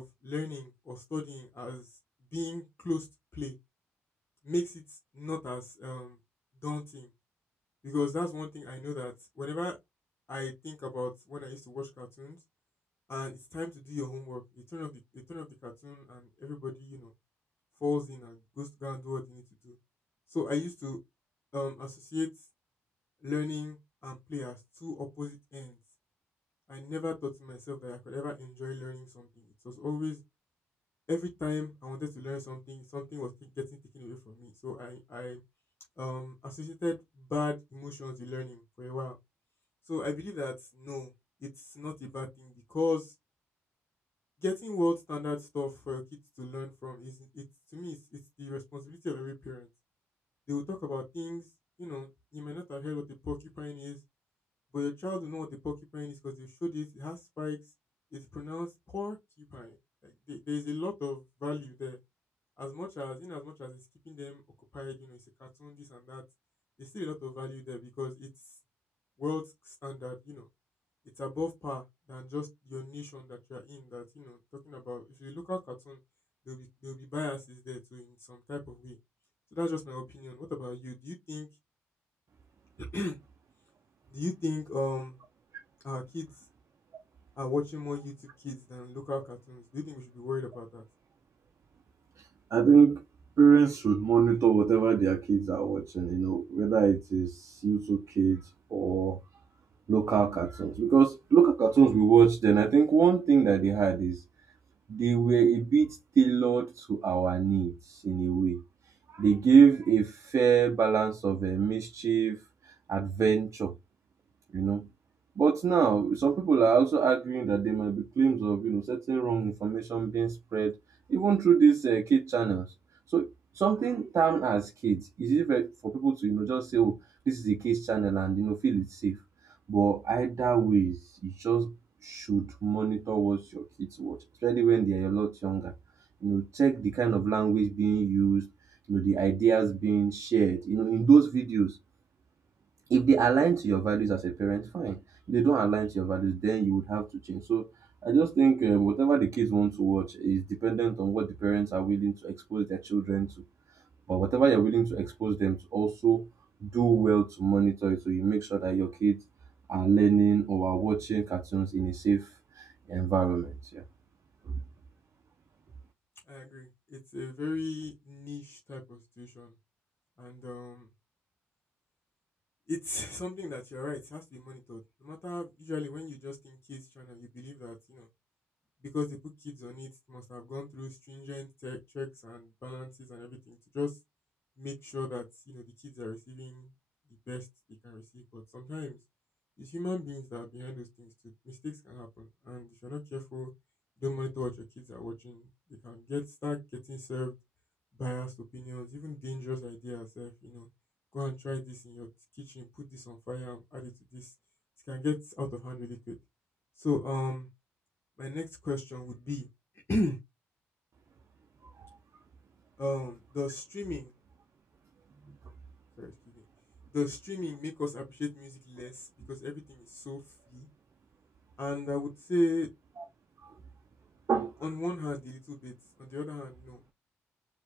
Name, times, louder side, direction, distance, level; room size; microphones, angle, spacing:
voice 1, 0.0-2.0 2.3-3.1 3.3-3.6 4.4-6.2 6.6-7.1 7.8-9.8 10.3-12.4 13.1-14.4 14.7-17.1 17.8-19.8 20.3-21.0 21.5-22.3 23.2-23.8 24.0-25.8 26.7-30.2 31.1-33.7 33.9-35.4 36.0-39.2 39.8-41.1 41.4-43.1 44.4-46.0 46.4-47.4 47.7-48.0 48.4-49.7 50.5-51.5 51.8-54.0 54.7-57.6 58.1-59.2 59.5-59.8 60.0-62.0 62.6-64.4 64.7-66.2 66.8-68.3 69.2-70.4 71.2-74.4 74.6-76.0 76.5-79.0 79.5-81.5 82.8-83.2 84.1-85.2 85.8-86.4 87.4-90.8 166.3-169.5 170.2-170.9 172.7-178.1 178.8-184.0 184.6-186.7 187.3-187.5 187.8-189.0 189.6-191.1 191.4-193.5 194.0-195.5 195.8-196.6 196.9-197.4 198.0-200.7 201.1-202.1 202.4-204.3 204.9-206.1 206.8-207.5 208.2-209.5 209.9-210.2 212.8-214.1 216.0-216.4 216.9-220.2 220.5-220.7 221.6-222.7 224.6-225.7 226.0-226.8, left 2 dB, 40° left, 1.3 m, -37 dB
voice 2, 92.2-93.0 93.4-98.4 98.7-99.2 99.9-104.2 104.9-108.6 109.1-113.7 114.5-114.9 115.4-120.7 121.1-122.7 123.1-123.3 123.5-127.0 127.3-129.2 129.7-131.7 132.0-135.7 136.2-138.5 138.9-141.8 142.9-145.0 145.3-147.7 148.0-153.3 154.1-156.2 156.6-159.2 159.7-163.8 223.0-223.1 223.4-223.5 224.3-224.5, right 6 dB, 55° right, 0.6 m, -25 dB
4.6 x 2.5 x 3.3 m
hypercardioid pair, 45°, 6 cm